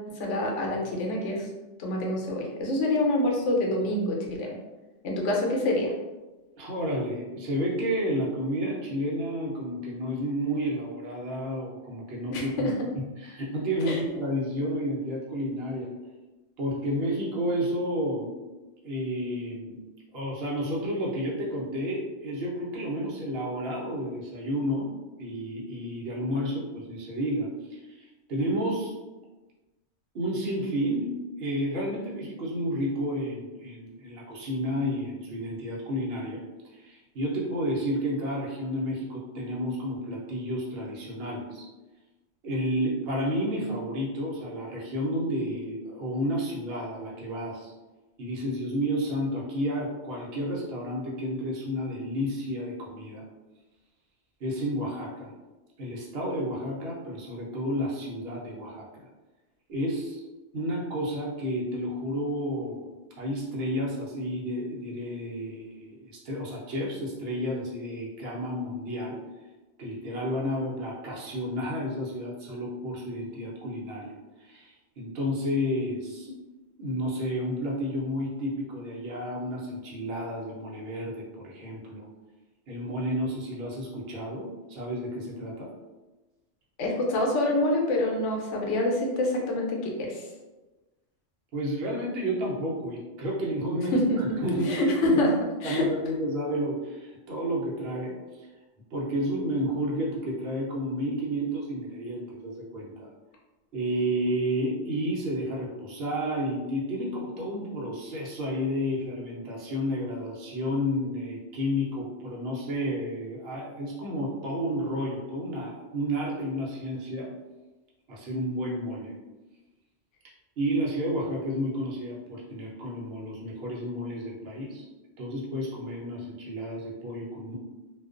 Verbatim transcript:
Ensalada a la chilena, que es tomate con cebolla. Eso sería un almuerzo de domingo chileno. En tu caso, ¿qué sería? Órale, se ve que la comida chilena como que no es muy elaborada o como que no tiene, no tiene mucha tradición o identidad culinaria, porque en México eso, eh, o sea, nosotros lo que yo te conté es yo creo que lo menos elaborado de desayuno y, y de almuerzo, pues ni se diga. Tenemos un sinfín. Eh, realmente México es muy rico en, en- en la cocina y en su identidad culinaria. Y yo te puedo decir que en cada región de México tenemos como platillos tradicionales. El, para mí, mi favorito, o sea, la región donde, o una ciudad a la que vas y dices, Dios mío santo, aquí a cualquier restaurante que entre es una delicia de comida, es en Oaxaca. El estado de Oaxaca, pero sobre todo la ciudad de Oaxaca. Es una cosa que, te lo juro, hay estrellas así de, de- de- este- o sea, chefs estrellas así de gama mundial que literal van a vacacionar a esa ciudad solo por su identidad culinaria. Entonces, no sé, un platillo muy típico de allá, unas enchiladas de mole verde, por ejemplo. El mole, no sé si lo has escuchado, ¿sabes de qué se trata? He escuchado sobre el mole, pero no sabría decirte exactamente qué es. Pues realmente yo tampoco, y creo que ningún mexicano, ningún mexicano realmente sabe lo, todo lo que trae, porque es un menjurje que, que trae como mil quinientos ingredientes, haz de cuenta. Eh, y se deja reposar y ti- tiene como todo un proceso ahí de fermentación, degradación, eh, químico, pero no sé, eh, ah, es como todo un rollo, todo una, un arte y una ciencia hacer un buen mole. Y la ciudad de Oaxaca es muy conocida por tener como los mejores moles del país. Entonces puedes comer unas enchiladas de pollo con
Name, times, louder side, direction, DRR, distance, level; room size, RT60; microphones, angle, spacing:
voice 1, 0.0-1.5 1.8-4.5 5.0-5.9 12.3-12.7 13.9-14.0 86.8-90.3 93.9-94.2 94.6-95.3 95.6-95.8, left 1 dB, 85° left, -1 dB, 0.9 m, -26 dB
voice 2, 6.6-15.9 16.6-18.3 18.8-19.8 20.1-24.9 25.2-28.9 30.1-31.1 31.4-36.4 36.7-41.6 42.4-47.7 48.2-53.2 54.4-55.3 55.8-59.0 59.7-60.2 60.5-62.8 63.2-69.2 69.8-74.1 74.4-76.4 76.8-82.1 82.7-85.7 91.5-95.4 95.6-98.4 98.9-102.9 103.7-117.3 118.1-119.1 120.6-124.9 125.2-127.6, equal, 60° right, -4 dB, 0.9 m, -31 dB
2.4 x 2.2 x 2.4 m, 1.1 s
omnidirectional pair, 1.2 m